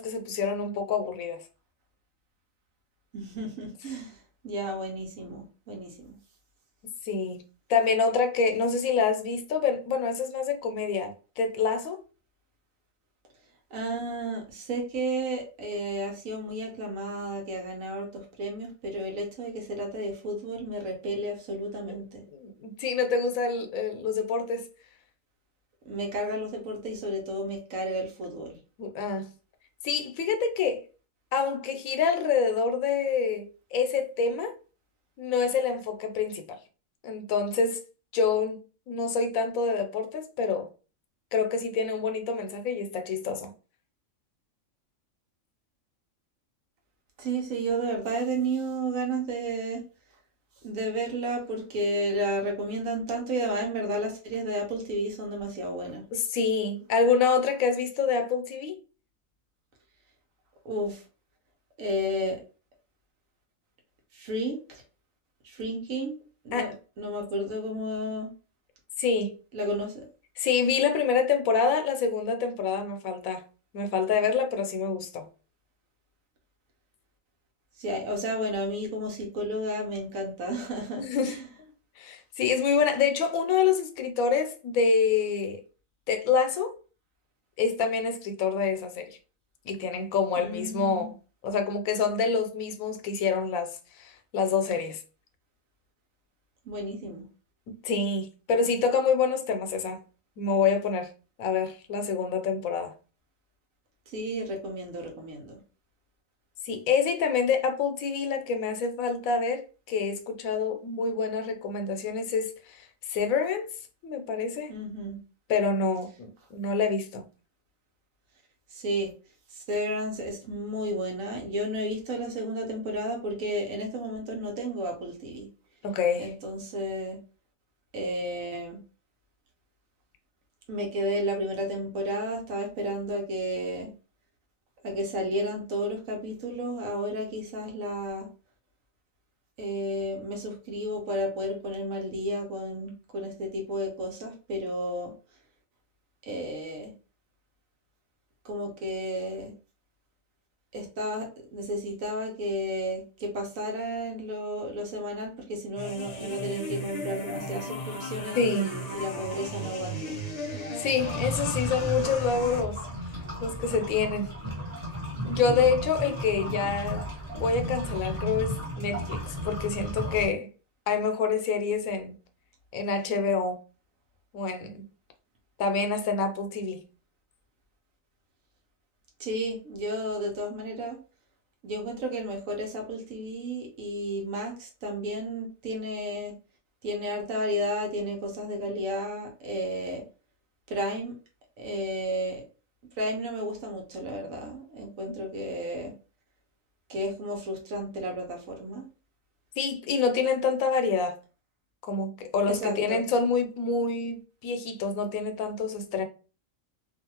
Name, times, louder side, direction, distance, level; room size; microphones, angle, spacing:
voice 1, 0.0-1.4 7.1-7.4 7.7-12.0 22.3-24.7 28.8-29.3 29.8-30.8 31.3-34.5 35.2-36.6 37.0-37.8 38.1-38.6 38.9-40.7 41.3-43.5 56.1-58.8 66.5-66.8 69.0-69.3 70.4-73.4 73.7-75.3 81.0-81.3 82.0-85.6 86.1-86.7 87.6-89.2 89.7-91.1 91.4-93.7 94.0-95.0 97.7-100.0 100.4-101.1 101.4-102.9 106.7-112.5 112.8-113.7 114.0-114.7 115.5-117.3 125.8-126.3 158.3-158.8 160.5-162.8 163.4-164.4 165.2-167.0 167.3-170.5 170.9-172.1 172.7-173.6 174.3-174.8 175.6-176.8 195.1-195.2 199.6-201.2 201.8-206.0, left 5 dB, 90° left, 1.0 m, -27 dB
voice 2, 3.1-4.2 4.4-6.2 13.7-22.2 25.9-28.6 47.2-49.8 50.6-56.0 60.6-61.0 61.8-62.4 64.1-64.8 65.4-66.2 66.4-66.7 67.0-68.3 69.5-70.0 77.8-81.5 90.4-91.1 96.7-97.3 104.1-105.6 114.7-115.2 118.7-119.1 119.5-125.5 126.2-127.2 127.9-128.8 130.7-133.9 134.8-138.3 139.6-145.1 146.3-146.9 148.4-149.5 150.7-160.2 179.2-181.0 181.6-186.3 186.8-190.0 190.7-191.1 191.6-192.4 193.0-195.9 196.9-198.9 202.5-203.0, equal, 75° right, 1.2 m, -32 dB
sound 1, 155.8-162.6, left 1 dB, 45° left, 0.5 m, -35 dB
sound 2, 161.0-170.3, equal, 20° right, 1.2 m, -34 dB
2.6 x 2.5 x 2.8 m
omnidirectional pair, 1.4 m